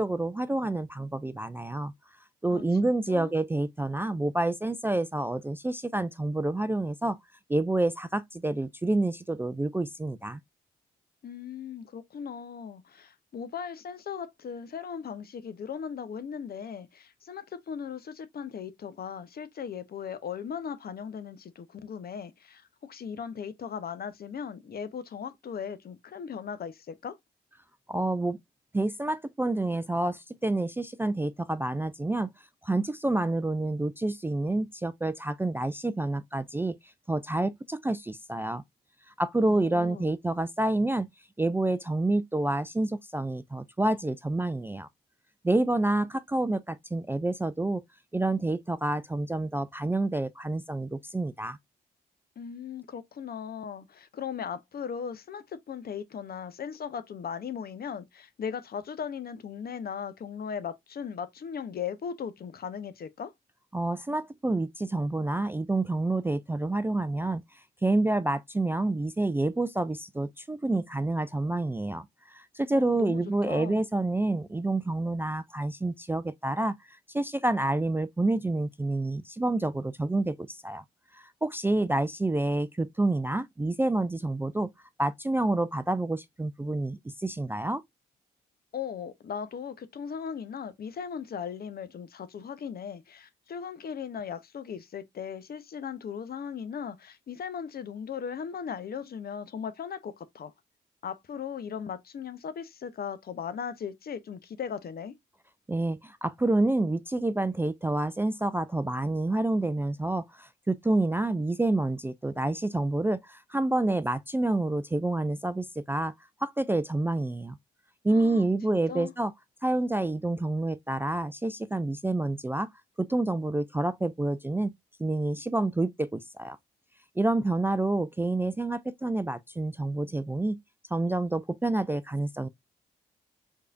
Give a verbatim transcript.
적으로 활용하는 방법이 많아요. 또 아 인근 진짜? 지역의 데이터나 모바일 센서에서 얻은 실시간 정보를 활용해서 예보의 사각지대를 줄이는 시도도 늘고 있습니다. 음 그렇구나. 모바일 센서 같은 새로운 방식이 늘어난다고 했는데 스마트폰으로 수집한 데이터가 실제 예보에 얼마나 반영되는지도 궁금해. 혹시 이런 데이터가 많아지면 예보 정확도에 좀 큰 변화가 있을까? 어 뭐 데이 스마트폰 등에서 수집되는 실시간 데이터가 많아지면 관측소만으로는 놓칠 수 있는 지역별 작은 날씨 변화까지 더 잘 포착할 수 있어요. 앞으로 이런 아. 데이터가 쌓이면 예보의 정밀도와 신속성이 더 좋아질 전망이에요. 네이버나 카카오맵 같은 앱에서도 이런 데이터가 점점 더 반영될 가능성이 높습니다. 음, 그렇구나. 그러면 앞으로 스마트폰 데이터나 센서가 좀 많이 모이면 내가 자주 다니는 동네나 경로에 맞춘 맞춤형 예보도 좀 가능해질까? 어, 스마트폰 위치 정보나 이동 경로 데이터를 활용하면 개인별 맞춤형 미세 예보 서비스도 충분히 가능할 전망이에요. 실제로 너무 일부 좋다. 앱에서는 이동 경로나 관심 지역에 따라 실시간 알림을 보내주는 기능이 시범적으로 적용되고 있어요. 혹시 날씨 외에 교통이나 미세먼지 정보도 맞춤형으로 받아보고 싶은 부분이 있으신가요? 어, 나도 교통 상황이나 미세먼지 알림을 좀 자주 확인해. 출근길이나 약속이 있을 때 실시간 도로 상황이나 미세먼지 농도를 한 번에 알려주면 정말 편할 것 같아. 앞으로 이런 맞춤형 서비스가 더 많아질지 좀 기대가 되네. 네, 앞으로는 위치 기반 데이터와 센서가 더 많이 활용되면서 교통이나 미세먼지 또 날씨 정보를 한 번에 맞춤형으로 제공하는 서비스가 확대될 전망이에요. 이미 일부 진짜? 앱에서 사용자의 이동 경로에 따라 실시간 미세먼지와 교통 정보를 결합해 보여주는 기능이 시범 도입되고 있어요. 이런 변화로 개인의 생활 패턴에 맞춘 정보 제공이 점점 더 보편화될 가능성이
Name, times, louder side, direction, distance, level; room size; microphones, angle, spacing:
voice 1, 0.0-1.9 2.4-7.2 7.5-10.4 27.9-28.4 28.7-32.3 32.6-38.6 39.1-41.1 41.4-44.9 45.4-47.8 48.1-51.6 63.7-67.4 67.8-80.8 81.1-84.7 85.0-87.8 105.7-116.1 116.4-117.6 118.0-119.3 119.6-122.7 123.0-124.7 125.0-126.6 127.2-130.6 130.9-132.5, right 2 dB, 10° right, 0.3 m, -28 dB
voice 2, 2.5-3.3 11.2-27.2 39.4-40.1 52.4-63.3 72.7-73.2 73.4-73.8 88.7-100.5 101.0-105.1 118.1-118.5 118.9-119.1, left 7 dB, 50° left, 0.6 m, -38 dB
4.7 x 2.7 x 2.3 m
hypercardioid pair, 45°, 20 cm